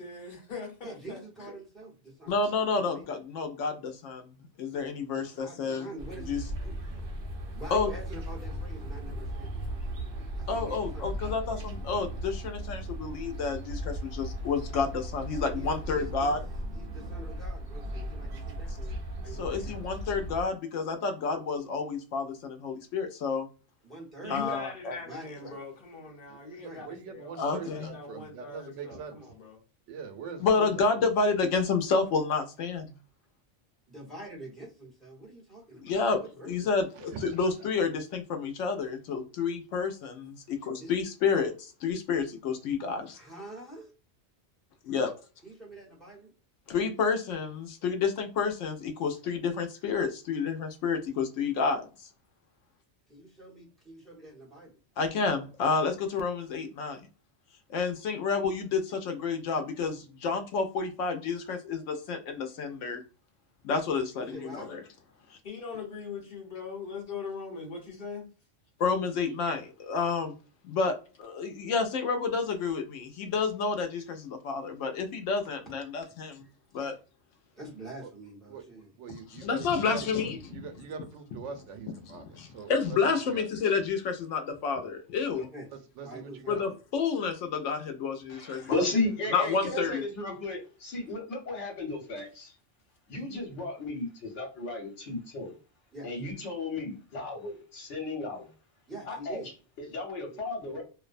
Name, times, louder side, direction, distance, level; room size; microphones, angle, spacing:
voice 1, 0.0-1.5 24.2-29.6 65.4-68.2 92.5-92.6, left 4 dB, 50° left, 1.1 m, -41 dB
voice 2, 0.8-3.0 5.3-6.3 6.6-7.2 7.6-9.6 10.3-11.4 15.5-16.3 16.7-19.8 23.8-24.5 25.0-25.6 26.5-26.8 33.9-36.8 40.8-40.9 43.1-43.9 45.4-46.3 53.1-54.8 64.2-64.8 75.7-76.1 76.4-76.5 77.6-78.9 85.3-85.7 86.0-86.8 95.9-96.1 98.9-99.5 100.3-100.5, right 2 dB, ahead, 0.9 m, -46 dB
voice 3, 2.3-4.3 4.6-5.9 6.3-6.4 7.7-7.9 10.5-16.4 19.4-23.5 24.3-25.0 27.4-27.9 30.4-32.9 35.8-43.2 44.8-45.1 46.7-52.1 55.0-57.1 57.7-63.0 63.6-64.8 65.3-65.4 68.8-70.3 70.6-76.5 76.7-77.0 79.1-80.6 82.3-85.5 86.5-88.7 89.3-90.0, left 5 dB, 90° left, 0.9 m, -30 dB
sound 1, 6.0-20.4, equal, 55° right, 0.8 m, -37 dB
voice 4, 26.3-29.3 29.9-31.3 35.9-36.0 36.9-37.5 78.0-78.1 78.5-78.6 79.0-83.5 86.0-86.6, right 6 dB, 85° right, 0.9 m, -43 dB
voice 5, 88.3-92.5 93.1-95.5 96.0-98.5 99.1-99.4 99.8-100.8, left 2 dB, 75° left, 1.3 m, -34 dB
2.5 x 2.1 x 2.4 m
omnidirectional pair, 1.2 m